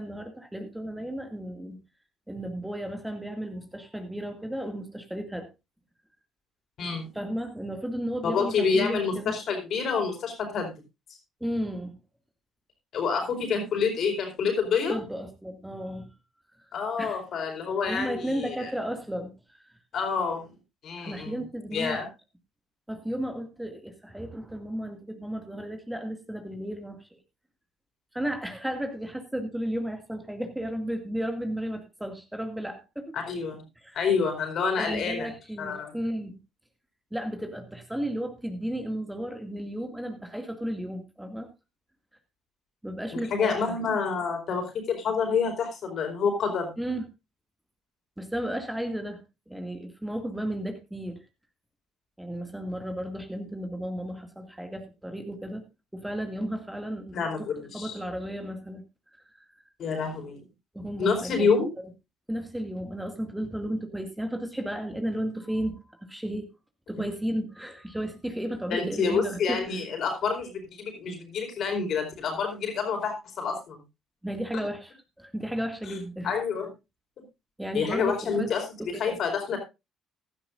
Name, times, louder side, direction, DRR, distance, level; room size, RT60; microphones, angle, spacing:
voice 1, 0.0-1.8 2.3-5.5 7.1-9.4 11.4-12.0 14.9-16.1 17.0-17.2 17.8-19.8 21.0-22.0 22.9-27.2 28.1-33.2 33.8-34.0 34.8-36.4 37.1-41.5 42.8-43.8 46.8-47.1 48.2-51.2 52.2-55.6 55.9-58.8 59.1-59.5 60.7-61.5 62.3-66.5 66.9-69.8 74.2-76.3 77.6-78.5 78.8-79.2, equal, 5° right, 5 dB, 2.3 m, -34 dB
voice 2, 6.8-7.1 8.2-10.7 12.9-14.9 16.7-18.7 19.9-20.5 20.8-21.3 21.7-22.1 33.1-33.6 33.9-35.3 35.6-35.9 43.1-46.8 57.1-58.0 59.8-60.4 61.0-61.7 66.9-67.0 68.7-73.8 75.9-76.0 76.2-76.7 77.7-78.6 79.0-79.6, left 5 dB, 55° left, 3 dB, 4.7 m, -28 dB
16.0 x 12.0 x 2.6 m, 0.25 s
hypercardioid pair, 55°, 0 cm